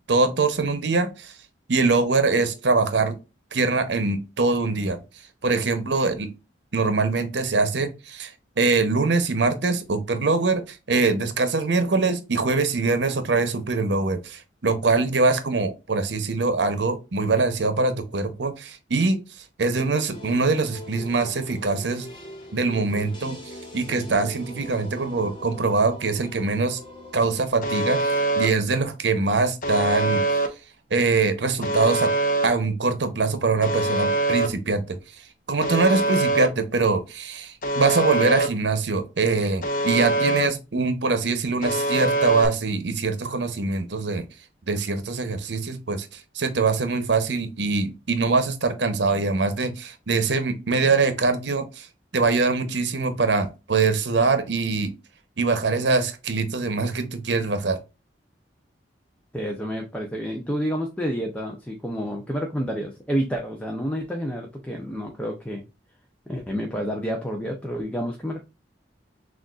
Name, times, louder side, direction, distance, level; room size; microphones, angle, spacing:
voice 1, 0.1-1.3 1.7-3.1 3.5-5.0 5.4-6.3 6.7-22.1 22.5-23.4 23.7-26.8 27.1-30.4 30.9-32.1 32.4-35.0 35.5-44.3 44.7-51.9 52.1-54.9 55.4-57.8, right 3 dB, 85° right, 0.8 m, -23 dB
Love Jesus Lead, 20.1-27.5, equal, 30° left, 1.2 m, -42 dB
Alarm, 27.6-28.5 29.6-30.5 31.6-32.5 33.6-34.5 35.6-36.5 37.6-38.5 39.6-40.5 41.6-42.5, right 2 dB, 50° left, 0.6 m, -23 dB
voice 2, 59.3-65.6 66.3-68.4, equal, 10° left, 0.6 m, -29 dB
6.2 x 2.5 x 2.3 m
head